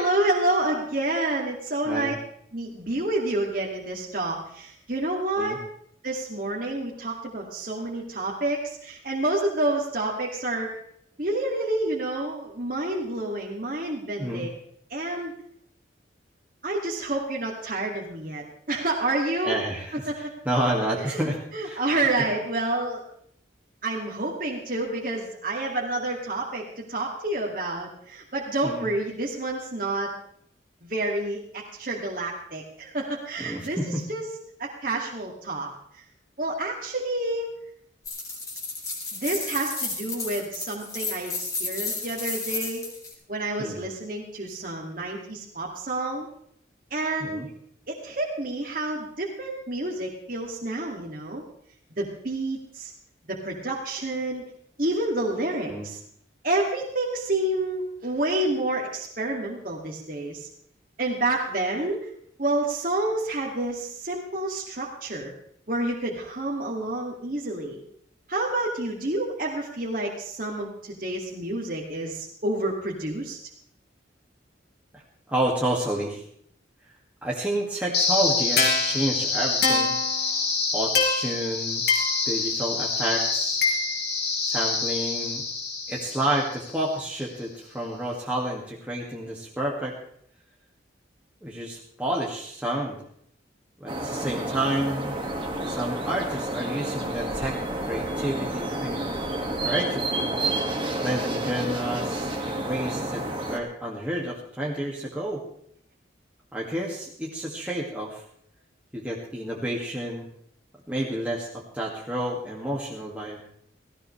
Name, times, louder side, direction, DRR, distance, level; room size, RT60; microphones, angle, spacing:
voice 1, 0.0-2.2 2.5-5.6 6.0-10.8 11.2-14.5 14.9-15.3 16.6-19.6 20.1-20.2 21.0-21.2 21.5-23.0 23.8-30.1 30.8-34.2 34.6-35.7 36.4-37.6 39.1-42.8 43.3-46.3 46.9-47.5 47.9-51.4 52.0-52.9 53.3-54.4 54.8-56.0 56.4-60.5 61.0-62.1 62.4-65.3 65.7-67.8 68.3-73.4, right 2 dB, 45° right, -2 dB, 2.3 m, -29 dB
voice 2, 1.8-2.2 5.4-5.6 14.2-14.5 19.4-21.8 28.6-28.9 33.4-34.0 43.6-43.8 47.2-47.5 55.7-55.9 74.9-75.0 75.3-76.2 77.2-79.9 80.7-81.8 82.2-83.7 84.4-85.4 85.9-89.9 91.4-93.0 93.8-95.2 95.7-99.0 99.6-100.3 101.0-105.4 106.5-108.2 108.9-110.2 110.9-113.4, right 1 dB, 5° right, -4 dB, 2.0 m, -30 dB
sound 1, 38.1-43.1, left 3 dB, 20° left, 3.5 m, -32 dB
sound 2, 77.9-87.0, left 4 dB, 60° left, 5.0 m, -25 dB
sound 3, 93.9-103.6, right 1 dB, 25° right, 1.9 m, -30 dB
17.5 x 16.5 x 3.3 m, 0.67 s
head